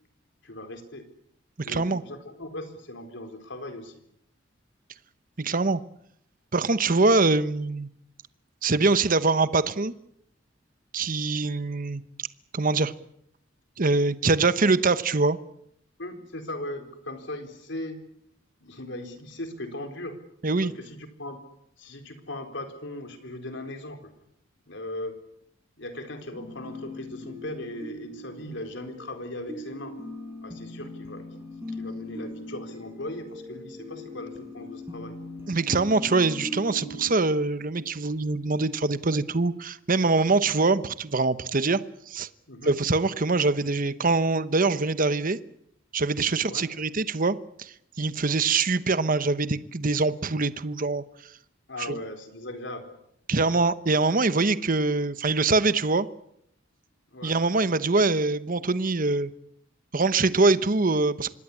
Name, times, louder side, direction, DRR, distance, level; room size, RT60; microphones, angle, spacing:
voice 1, 0.4-1.1 1.6-4.0 16.0-18.0 18.6-20.2 20.6-21.4 21.8-24.1 24.7-25.2 25.8-30.0 30.4-35.2 42.5-42.7 46.5-46.6 51.7-52.9 57.1-57.4, left 1 dB, 65° left, 6 dB, 4.3 m, -38 dB
voice 2, 1.6-2.0 5.4-5.8 6.5-7.9 8.6-9.9 10.9-12.0 12.5-12.9 13.8-15.4 20.4-20.7 35.5-41.8 42.1-42.3 42.6-45.4 45.9-51.0 53.3-56.1 57.2-59.3 59.9-61.3, right 3 dB, 45° right, 14 dB, 1.0 m, -24 dB
sound 1, 26.3-37.1, left 2 dB, 15° right, 7.5 m, -40 dB
25.5 x 20.0 x 8.5 m, 0.74 s
head